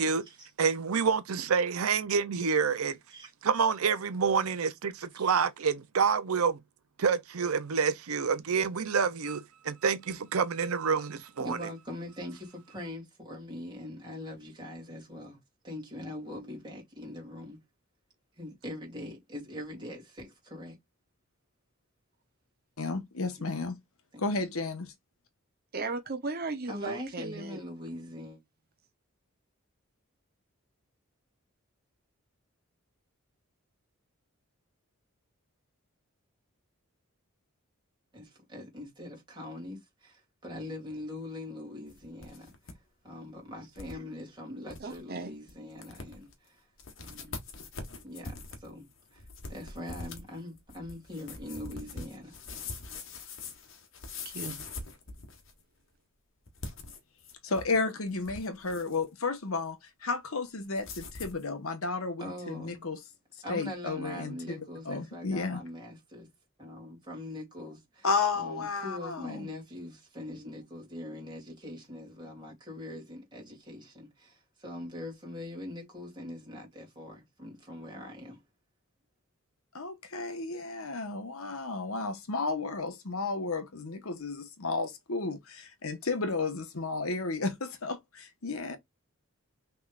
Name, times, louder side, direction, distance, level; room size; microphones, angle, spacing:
voice 1, 0.6-3.0 3.4-6.6 7.0-11.6, right 6 dB, 85° right, 0.6 m, -28 dB
voice 2, 11.4-15.4 15.6-17.6 18.4-20.8 23.4-23.5 24.1-24.2 26.6-28.4 38.1-42.7 43.0-46.6 47.0-47.4 48.0-49.2 49.5-52.4 62.2-62.9 63.4-66.3 66.6-68.1 68.3-78.4, left 1 dB, 20° right, 2.7 m, -42 dB
voice 3, 22.8-23.8 24.2-24.9 57.4-63.0 63.5-64.3 64.8-65.6 68.0-69.5 79.7-88.8, left 3 dB, 85° left, 1.2 m, -33 dB
voice 4, 25.7-27.6 44.8-45.3 54.3-54.6, right 3 dB, 45° right, 0.8 m, -36 dB
sound 1, 41.9-42.8 43.1-43.2 43.8-44.0 44.4-44.5 44.7-45.0 45.5-45.6 45.8-46.3 46.8-55.6 56.5-57.8 58.1-59.0 60.8-61.4, left 3 dB, 60° left, 1.3 m, -43 dB
5.9 x 3.6 x 2.4 m
head